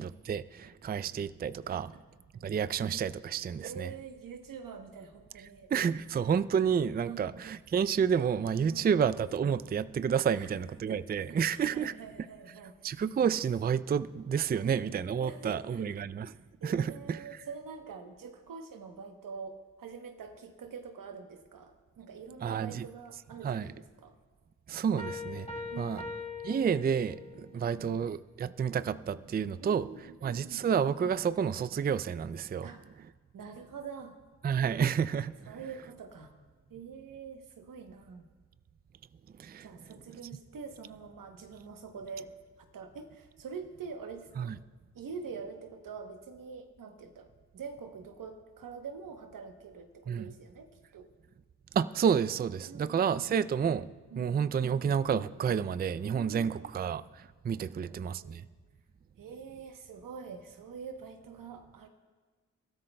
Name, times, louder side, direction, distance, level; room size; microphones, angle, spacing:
voice 1, 0.0-1.9 2.4-3.9 5.7-12.0 12.8-16.4 16.6-17.2 22.4-22.9 23.4-23.7 24.7-26.0 26.4-29.9 30.2-32.7 34.4-35.5 39.4-39.7 44.4-44.6 50.1-50.3 51.7-53.9 54.2-58.4, right 7 dB, 30° right, 0.4 m, -30 dB
voice 2, 3.5-5.7 7.0-7.4 8.6-8.9 10.3-10.5 10.9-11.0 11.3-13.0 14.5-15.9 16.6-24.1 25.7-26.1 27.5-28.0 29.6-30.7 32.6-32.8 33.3-34.2 35.5-36.3 36.7-38.3 39.6-42.3 42.7-44.5 44.9-51.1 52.7-53.3 54.1-54.4 56.1-56.9 57.6-58.5 59.2-61.9, right 5 dB, 85° right, 1.0 m, -45 dB
Piano, 25.0-27.5, left 4 dB, 20° left, 3.3 m, -41 dB
28.5 x 13.0 x 2.3 m
cardioid pair, 40°, 32 cm